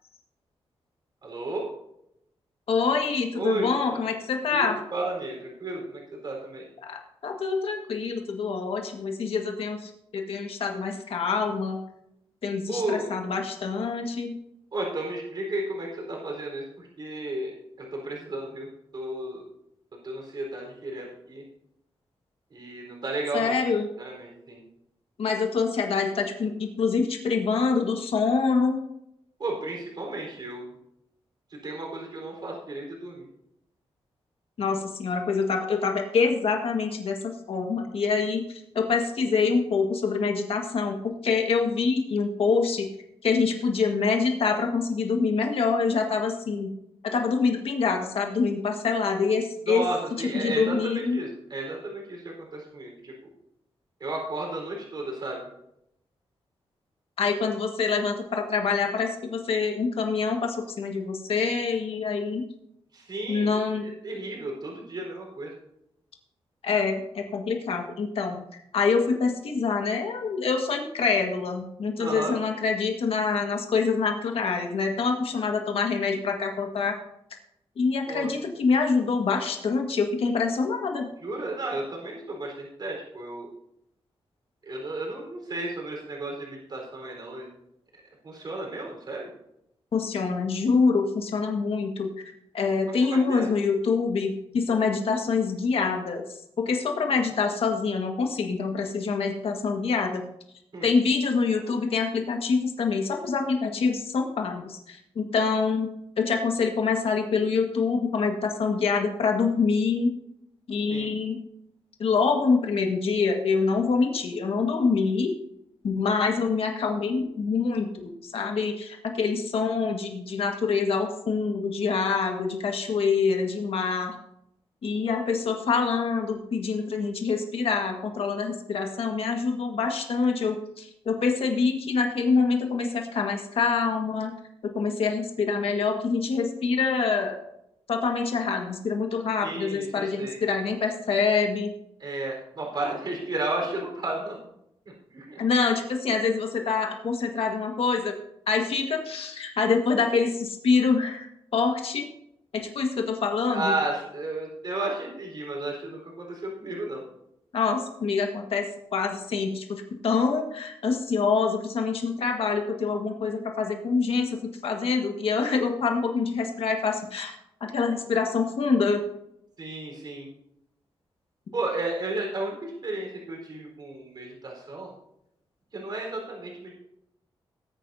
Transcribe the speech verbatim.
Alô? Oi, tudo Oi, bom? Como é que você tudo? tá? Fala, amigo. Tranquilo? Como é que você tá também? Tá tudo tranquilo, tudo ótimo. Esses dias eu tenho, eu tenho estado mais calma, tenho Pô, desestressado bastante. pô, então me explica aí como é que você tá fazendo isso, porque eu tô precisando, viu? Tô, tô tendo ansiedade direto aqui e não tá legal não, Sério? sinceramente, sim. Mas a tua ansiedade tá, tipo, inclusive te privando do sono. Pô, principalmente, eu, se tem uma coisa que eu não faço direito é dormir. Nossa senhora, pois eu tava, eu tava exatamente dessa forma. E aí eu pesquisei um pouco sobre meditação, porque eu vi em um post que a gente podia meditar para conseguir dormir melhor. Eu já tava assim, eu tava dormindo pingado, sabe? Dormindo parcelada. E esse, Nossa, esse assim, tipo de é, é exatamente dormir. isso. É exatamente isso que acontece comigo. Tipo, eu acordo a noite toda, sabe? Aí quando você levanta para trabalhar, parece que você um caminhão passou por cima de você e aí Sim, não é terrível. Todo dia a mesma coisa. é, é complicado. Então, aí eu fui pesquisar, né? Eu sou incrédula. Muitas vezes eu Aham. não acredito na- nas coisas naturais, né? Tão acostumada a tomar remédio para capotar. E Pô, acredito que me ajudou bastante. Eu fiquei impressionada. jura? Não, eu também sou bastante cético. Eu, eu, não, eu não, não sei sobre esse negócio de meditação aí, não. É, funciona mesmo? Sério? Funciona, juro, funciona muito. É, Mas tem como é que umas é? no YouTube que são meditações guiadas, porque se for para meditar sozinha, eu não consigo, então eu preciso de uma meditação guiada. Hum, Tem vídeos no YouTube, tem aplicativos também, só que os aplicativos são pagos. Então, eu te aconselho começar ali pelo YouTube, com a meditação guiada para dormir. sim. E logo no primeiro dia, eu não vou mentir, eu não dormi, mas eu me acalmei muito, sabe? Aquele som de, de natureza ao fundo, de água, de cachoeira, de mar, e a pessoa falando, pedindo para a gente respirar, controlando a respiração, me ajudou bastante. Eu, eu percebi que naquele momento eu comecei a ficar mais calma, eu comecei a respirar melhor, porque a gente respira totalmente errado, respira muito rápido, às Sim, vezes isso eu para de sei. respirar e nem percebe. É, não, para de respirar, eu acho que eu não paro, não. Não, tipo assim, às vezes você tá concentrado em uma coisa, aí fica, aí depois daquele suspiro forte, é tipo isso que eu tô falando. Ah, eu, eu acho que eu entendi, mas acho que nunca aconteceu comigo, não. Nossa, comigo acontece quase sempre. Tipo, eu fico tão ansiosa, principalmente no trabalho, que eu tenho alguma coisa para fazer com urgência, eu fico fazendo, e eu, eu paro um pouquinho de respirar e faço aquela respiração funda. Sim, sim. Pô, é, eu já- a única experiência que eu tive com meditação, que não é exatamente meditação.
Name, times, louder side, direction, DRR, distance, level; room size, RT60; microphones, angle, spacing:
voice 1, 1.2-1.7 3.3-3.7 4.5-6.6 12.7-13.1 14.7-17.5 17.8-18.7 18.9-19.4 20.0-21.4 22.5-23.6 24.0-24.6 29.4-30.7 31.6-33.2 49.7-53.3 54.0-55.5 62.9-65.5 72.0-72.4 78.1-78.3 81.2-83.5 84.7-87.5 88.2-89.3 93.0-93.5 100.7-100.9 110.9-111.1 139.4-140.4 142.0-144.4 145.1-145.4 153.5-157.0 169.6-170.3 171.5-174.9 175.7-176.7, right 2 dB, 50° right, -1 dB, 4.3 m, -33 dB
voice 2, 2.7-4.8 6.8-11.8 12.4-14.4 23.3-23.9 25.2-28.8 34.6-42.9 43.2-46.7 47.1-49.8 50.2-51.2 57.2-62.4 63.3-63.9 66.6-68.4 68.7-77.0 77.8-81.1 89.9-92.1 92.5-100.2 100.8-110.1 110.7-111.4 112.0-115.4 115.8-124.1 124.8-134.3 134.6-137.4 137.9-141.7 145.4-148.1 148.5-151.3 151.5-152.1 152.5-153.7 157.5-167.3 167.6-169.0, left 5 dB, 75° left, 3 dB, 1.7 m, -26 dB
19.5 x 9.0 x 2.8 m, 0.79 s
wide cardioid pair, 110°, 10 cm